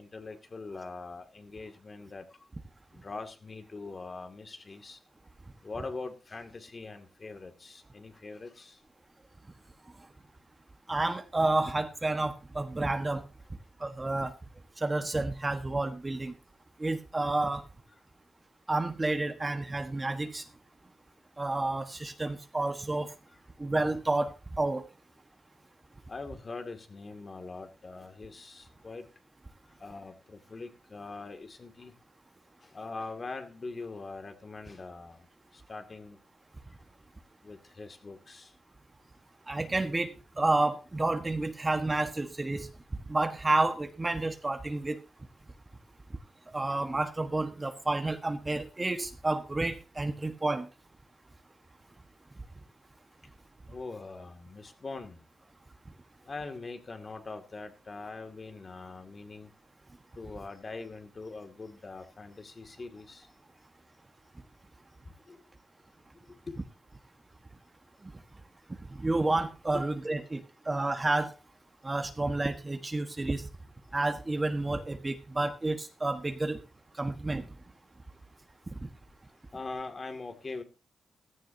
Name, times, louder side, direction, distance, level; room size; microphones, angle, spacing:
voice 1, 0.0-2.3 2.9-5.0 5.6-8.8 23.3-23.4 26.1-29.1 29.7-31.9 32.6-35.2 35.5-36.2 37.4-38.5 46.6-46.7 47.6-47.7 53.7-55.2 56.3-59.5 60.2-63.3 65.3-65.4 66.5-66.6 69.7-69.8 79.5-80.6, left 3 dB, 40° left, 2.2 m, -42 dB
voice 2, 10.9-13.2 13.8-14.3 14.8-16.4 16.8-17.6 18.7-20.4 21.4-23.1 23.6-24.9 39.5-45.0 46.5-50.7 68.0-68.2 68.9-71.3 71.8-73.5 73.9-76.6 76.9-77.5 78.7-78.9, right 2 dB, 25° right, 1.3 m, -30 dB
16.0 x 14.0 x 2.8 m
cardioid pair, 80°, 0 cm